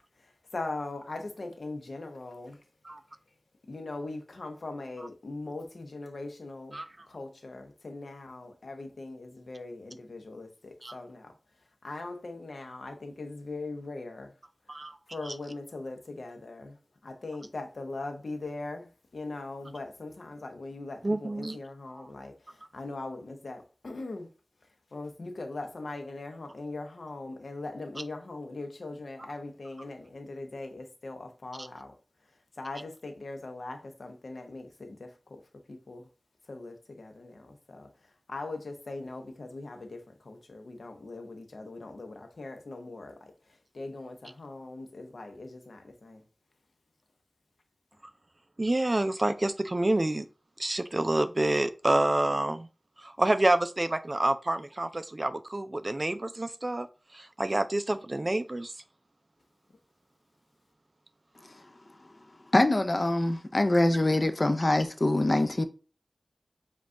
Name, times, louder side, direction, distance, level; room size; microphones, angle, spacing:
voice 1, 0.2-2.6 3.7-6.8 7.1-11.3 11.8-14.3 15.1-16.8 17.0-18.9 19.1-24.3 24.9-31.9 32.6-35.4 35.7-36.1 36.5-37.9 38.3-43.3 43.7-46.2, left 2 dB, 85° left, 0.6 m, -40 dB
voice 2, 21.0-21.6 21.9-22.0 31.6-31.7 48.6-50.3 50.6-52.7 53.0-56.9 57.1-58.7, right 1 dB, 40° right, 0.3 m, -28 dB
voice 3, 62.5-65.6, left 1 dB, 45° left, 0.5 m, -24 dB
5.0 x 2.3 x 3.6 m
wide cardioid pair, 55°, 0 cm